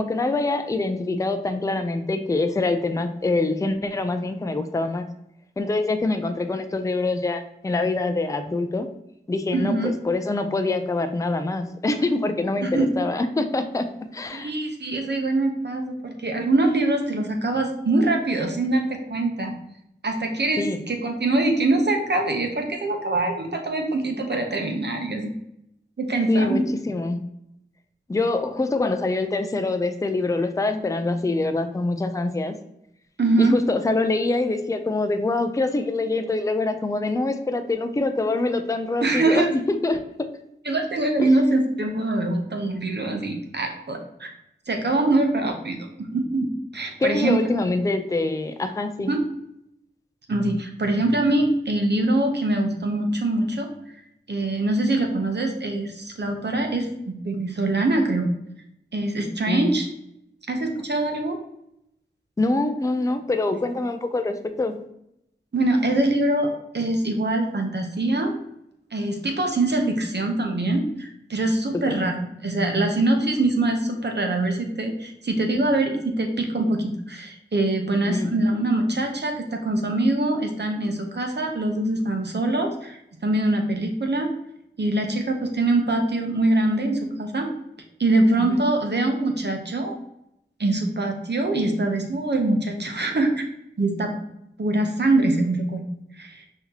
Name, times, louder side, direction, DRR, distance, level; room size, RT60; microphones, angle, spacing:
voice 1, 0.0-5.0 5.6-8.9 9.3-13.9 14.1-14.5 20.6-20.8 26.3-27.2 28.1-32.5 33.4-40.0 41.2-41.3 47.0-49.1 59.5-59.7 62.4-64.8 71.7-72.0 78.1-78.3 88.4-88.6, left 2 dB, 15° left, 7 dB, 0.4 m, -25 dB
voice 2, 9.5-9.9 12.6-12.9 14.3-19.5 20.0-25.3 26.0-26.6 33.2-33.6 39.0-39.5 40.6-44.3 44.7-47.4 49.1-49.2 50.3-53.7 54.3-58.3 58.9-59.9 60.5-61.4 65.5-68.4 68.9-84.3 84.8-87.5 88.0-90.0 90.6-93.3 93.8-94.1 94.6-95.8 96.1-96.4, right 2 dB, 60° right, 3 dB, 0.8 m, -23 dB
5.7 x 2.8 x 2.8 m, 0.78 s
wide cardioid pair, 50°, 19 cm